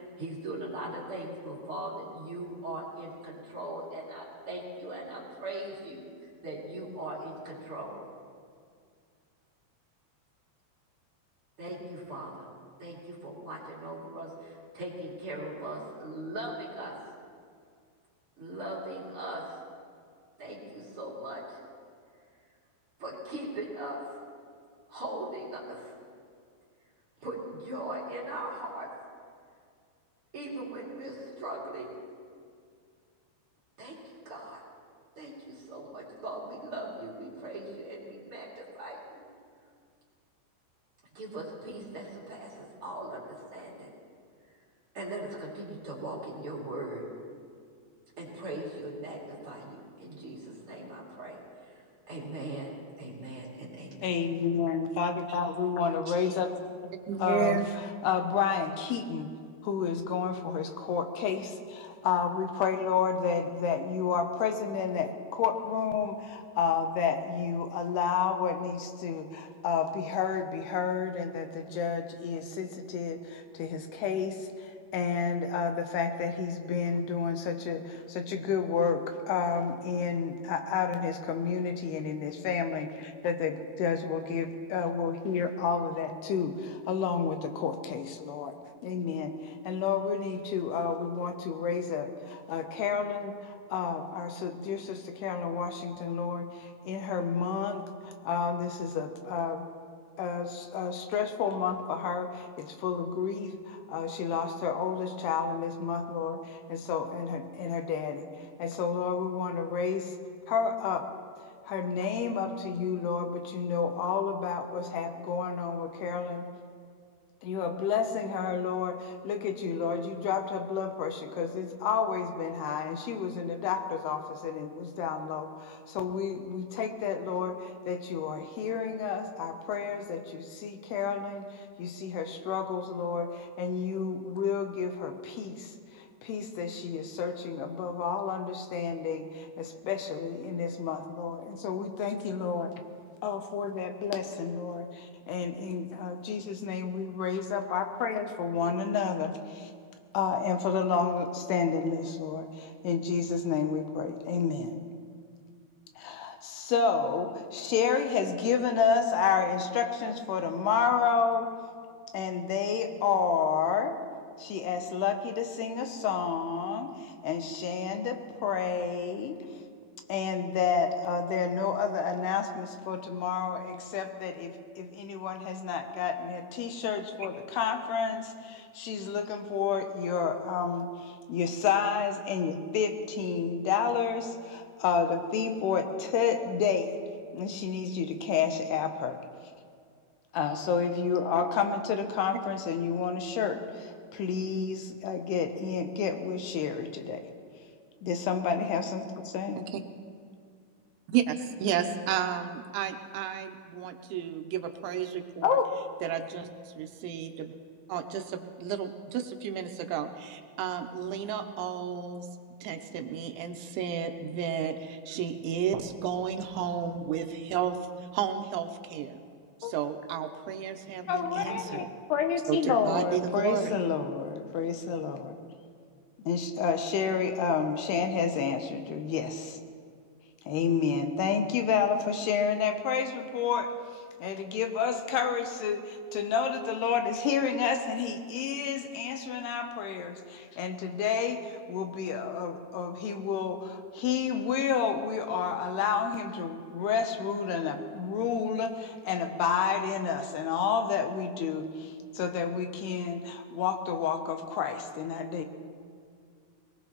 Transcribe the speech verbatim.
He's doing a lot of things, but Father, you are in control, and I thank you and I praise you that you are in control. Thank you, Father. Thank you for watching over us, taking care of us, loving us, loving us. Thank you so much for keeping us, holding us, putting joy in our hearts, even when we're struggling. Thank you, God. Thank you so much, God. We love you, we praise you, and we magnify you. Give us peace that surpasses all understanding. And let us continue to walk in your word and praise you and magnify you. In Jesus' name I pray. Amen, amen, and amen. Amen. Father God, we want to raise up uh, uh, Brian Keaton, who is going for his court case. Uh, we pray, Lord, that, that you are present in that courtroom, uh, that you allow what needs to uh, be heard, be heard, and that the judge is sensitive to his case, and uh, the fact that he's been doing such a such a good work um, in uh, out in his community and in his family, that the judge will give uh, will hear all of that too, along with the court case, Lord. Amen. And Lord, we need to, uh, we want to raise up uh, Carolyn, uh, our dear sister Carolyn Washington, Lord, in her month. Uh, this is a, a, a, a stressful month for her. It's full of grief. Uh, she lost her oldest child in this month, Lord, and so, and her, and her daddy. And so, Lord, we want to raise her up, her name up to you, Lord, but you know all about what's happening going on with Carolyn. You are blessing her, Lord. Look at you, Lord. You dropped her blood pressure because it's always been high, and she was in the doctor's office and it was down low. So we, we take that, Lord, that you are hearing us, our prayers, that you see Carolyn, you see her struggles, Lord, and you will give her peace. Peace that she is searching above all understanding, especially in this month, Lord. And so we thank you, Lord, uh, for that blessing, Lord. And in uh, Jesus' name, we raise up our prayers for one another uh, and for the long-standing list, Lord. In Jesus' name we pray. Amen. So, Sherry has given us our instructions for tomorrow, and they are, she asked Lucky to sing a song and Shan to pray, and that uh, there are no other announcements for tomorrow except that if, if anyone has not gotten their t-shirts for the conference, she's looking for your um, your size and your fifteen dollars, uh, the fee for it today, and she needs you to cash app her. Uh, so if you are coming to the conference and you want a shirt, please uh, get in, get with Sherry today. Did somebody have something to say? Okay. Yes, yes. Um, I I want to give a praise report oh. that I just received uh, just a little, just a few minutes ago. Um, Lena Oles texted me and said that she is going home with health, home health care. So our prayers have been oh, answered. Praise so the Lord. Praise the Lord. Praise the Lord. And uh, Sherry, um, Shan has answered you. Yes. Amen. Thank you, Vala, for sharing that praise report and to give us courage to, to know that the Lord is hearing us and He is answering our prayers. And today will be a, a, a He will He will we are allowing Him to rest, rule, and rule and abide in us and all that we do, so that we can walk the walk of Christ in our day.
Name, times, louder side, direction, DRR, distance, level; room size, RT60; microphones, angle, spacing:
voice 1, 0.2-8.0 11.6-12.5 12.8-17.0 18.4-19.5 20.4-21.6 23.0-24.0 24.9-25.9 27.2-28.9 30.3-31.9 33.8-34.0 34.2-34.6 35.2-39.2 41.1-43.9 44.9-47.0 48.2-54.1 55.3-55.4 56.0-56.2, right 1 dB, 35° right, -5 dB, 2.8 m, -40 dB
voice 2, 54.0-56.5 56.8-56.9 57.2-57.6 58.0-59.3 59.6-88.5 88.8-99.7 100.2-108.3 108.6-110.1 110.5-111.0 111.7-116.5 117.4-142.7 143.2-149.7 150.1-154.9 156.0-161.5 162.1-164.0 164.4-169.4 170.1-186.9 187.3-189.2 190.3-197.2 198.0-199.6 205.4-205.7 219.6-219.7 221.1-225.3 226.3-229.6 230.5-255.5, left 6 dB, 75° left, 7 dB, 2.6 m, -30 dB
voice 3, 57.1-57.7 199.7-199.8 201.1-205.6 206.0-207.5 207.9-212.3 212.6-217.8 218.1-219.2 219.6-221.9 222.5-223.7, right 9 dB, 85° right, 7 dB, 3.2 m, -32 dB
22.5 x 19.0 x 3.0 m, 2.1 s
omnidirectional pair, 5.3 m